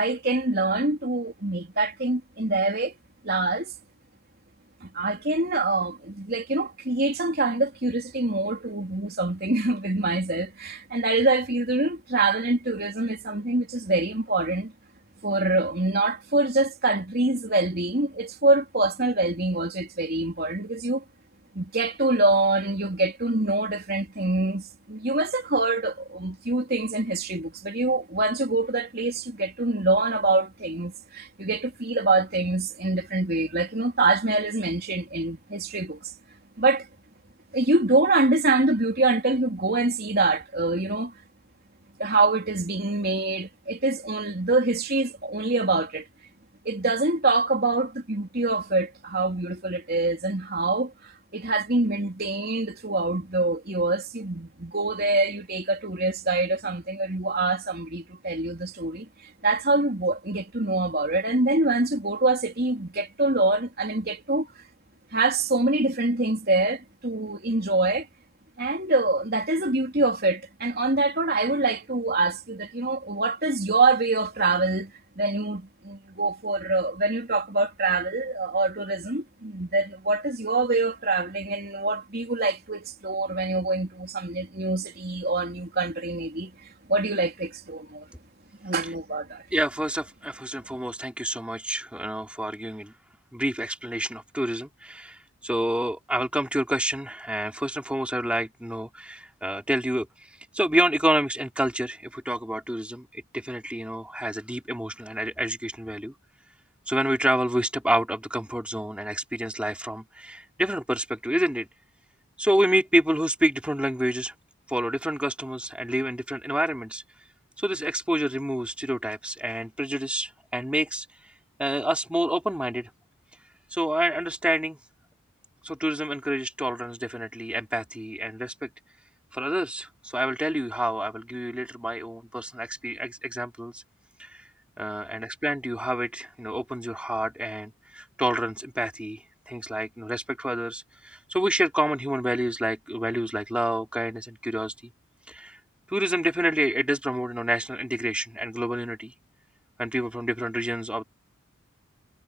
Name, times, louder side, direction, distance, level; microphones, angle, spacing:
voice 1, 0.0-2.9 3.2-3.7 4.8-14.7 15.2-21.0 21.5-36.1 36.6-36.9 37.5-41.1 42.0-46.1 46.6-64.5 65.1-68.1 68.6-86.5 86.9-88.1 88.6-89.4, right 2 dB, 45° right, 3.9 m, -25 dB
voice 2, 89.5-92.9 93.3-100.1 100.5-106.1 106.9-111.7 112.4-114.3 114.7-117.0 117.6-121.1 121.6-122.9 123.7-124.8 125.6-128.7 129.3-133.8 134.2-134.5 134.8-144.7 145.3-145.6 145.9-149.1 149.8-151.0, right 1 dB, 5° right, 3.7 m, -28 dB
head